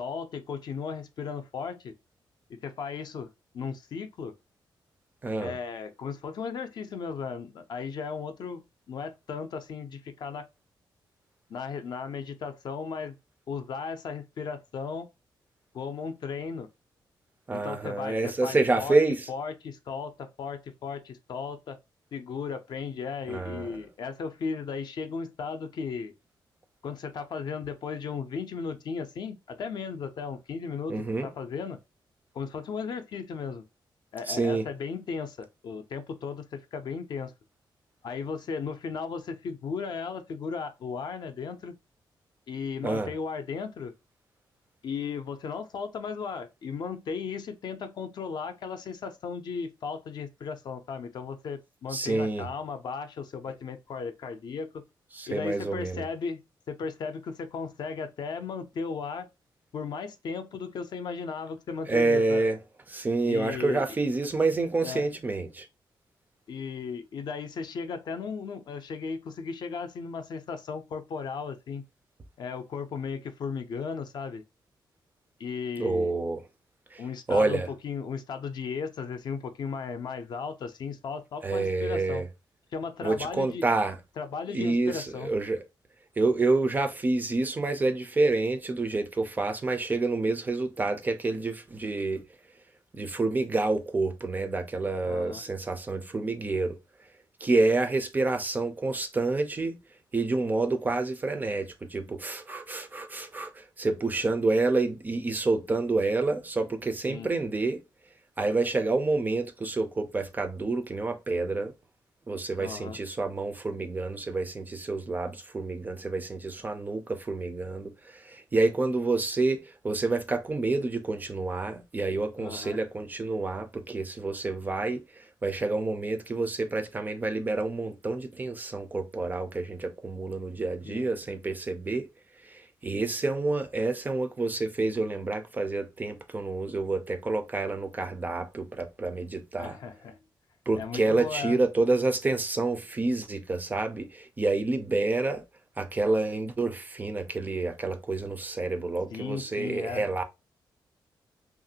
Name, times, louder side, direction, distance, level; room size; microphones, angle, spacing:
voice 1, 0.0-1.9 2.5-4.3 5.4-10.5 11.5-13.2 13.5-15.1 15.7-16.7 17.5-19.0 19.3-21.8 22.1-26.1 26.8-31.0 31.2-31.8 32.3-33.6 34.1-37.3 38.0-41.8 42.5-43.9 44.8-54.8 55.3-56.4 56.7-59.3 59.7-62.5 63.2-63.8 64.8-65.0 66.5-71.8 72.4-74.4 75.4-76.1 77.0-82.2 82.7-83.7 84.2-85.3 95.0-95.4 107.0-107.3 112.6-113.0 122.4-122.8 130.9-131.1 139.6-140.2 140.8-141.6 149.1-150.1, left 5 dB, 55° left, 0.4 m, -36 dB
voice 2, 5.2-5.6 17.5-19.3 23.3-23.8 30.9-31.3 34.3-34.7 42.8-43.1 51.9-52.5 55.1-56.0 61.9-62.6 62.9-65.7 75.8-76.4 76.9-77.0 77.3-77.7 81.4-82.3 83.0-84.0 84.5-85.6 86.2-92.2 93.0-96.7 97.4-99.8 100.1-107.8 108.4-111.7 112.3-132.1 132.4-139.8 140.7-145.4 145.8-150.2, right 3 dB, 20° right, 0.3 m, -28 dB
2.8 x 2.4 x 2.7 m
wide cardioid pair, 165°, 9 cm